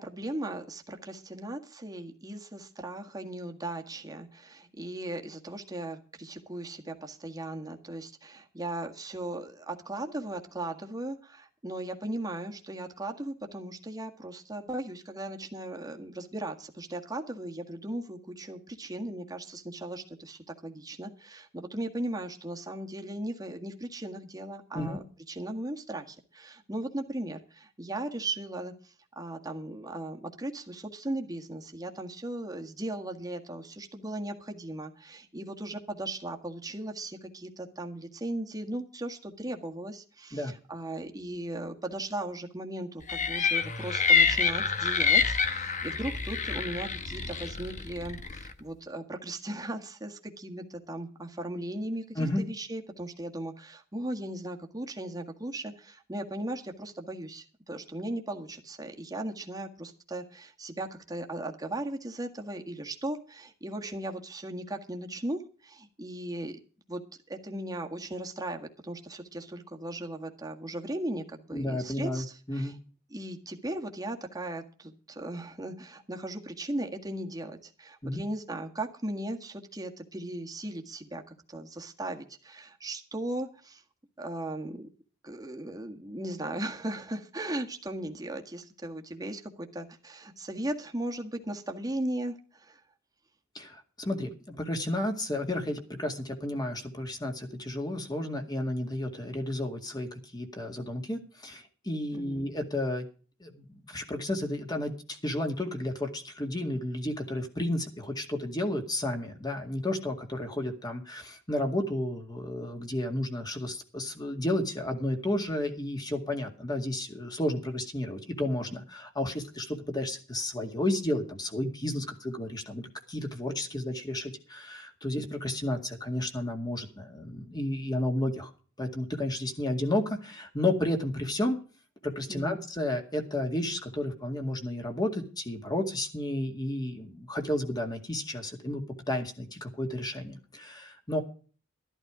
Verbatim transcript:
Проблема с прокрастинацией из-за страха неудачи и из-за того, что я критикую себя постоянно. То есть я всё откладываю, откладываю, но я понимаю, что я откладываю, потому что я просто боюсь, когда я начинаю, э, разбираться. Потому что я откладываю, я придумываю кучу причин, и мне кажется сначала, что это всё так логично. Но потом я понимаю, что на самом деле не в не в причинах дело, а Мгм. причина в моем страхе. Ну вот, например, я решила, а, там, а, открыть свой собственный бизнес. И я там всё сделала для этого, всё, что было необходимо. И вот уже подошла, получила все какие-то там лицензии, ну, всё, что требовалось. Да. А, и подошла уже к моменту, как бы уже его просто начинать делать. И вдруг тут у меня какие-то возникли вот, э, прокрастинация с какими-то там оформлениями каких-то Мгм. вещей, потому что я думаю: "Ой, я не знаю, как лучше, я не знаю, как лучше". Но я понимаю, что я просто боюсь, п что у меня не получится. И я начинаю просто себя как-то о отговаривать из этого или что. И, в общем, я вот всё никак не начну. И вот это меня очень расстраивает, потому что всё-таки я столько вложила в это уже времени, как бы, Да, и я понимаю. средств. Мгм. И теперь вот я такая тут, э, нахожу причины это не делать. Вот я Мгм. не знаю, как мне всё-таки это пересилить себя, как-то заставить, что, ам, к не знаю, что мне делать, если ты у тебя есть какой-то совет, может быть, наставление? Смотри, прокрастинация во-первых, я те прекрасно тя понимаю, что прокрастинация- это тяжело, сложно, и она не дает реализовывать свои какие-то задумки. Мгм. И это, э, вообще прокрастинация- это она т тяжела не только для творческих людей, но и для людей, которые в принципе хоть что-то делают сами, да. Не то что которые ходят там на работу, э, где нужно что-то с с делать одно и то же, и всё понятно, да. Здесь, э, сложно прокрастинировать, и то можно. А уж если ты что-то пытаешься ты свое сделать, там свой бизнес, как ты говоришь, там или какие-то творческие задачи решить, то здесь прокрастинация, конечно, она может, э, и и она у многих. Поэтому ты, конечно, здесь не одинока, но при этом при всём Мгм. прокрастинация- это вещь, с которой вполне можно и работать, и бороться с ней. И хотелось бы, да, найти сейчас это, и мы попытаемся найти какое-то решение. Но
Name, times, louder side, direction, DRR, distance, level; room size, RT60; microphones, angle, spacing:
voice 1, 0.0-66.6 66.9-67.0 67.3-72.8 73.1-83.8 84.2-84.9 85.2-92.8 102.1-102.5 132.3-132.6, right 1 dB, 20° right, 4 dB, 1.7 m, -37 dB
sound 1, 43.1-48.5, left 6 dB, 40° left, 1.2 m, -27 dB
voice 2, 71.5-72.8 78.0-78.2 93.5-103.1 103.4-128.5 128.8-131.6 132.0-138.8 139.1-141.2, left 1 dB, 20° left, 4 dB, 2.1 m, -32 dB
13.0 x 12.5 x 4.9 m, 0.38 s
head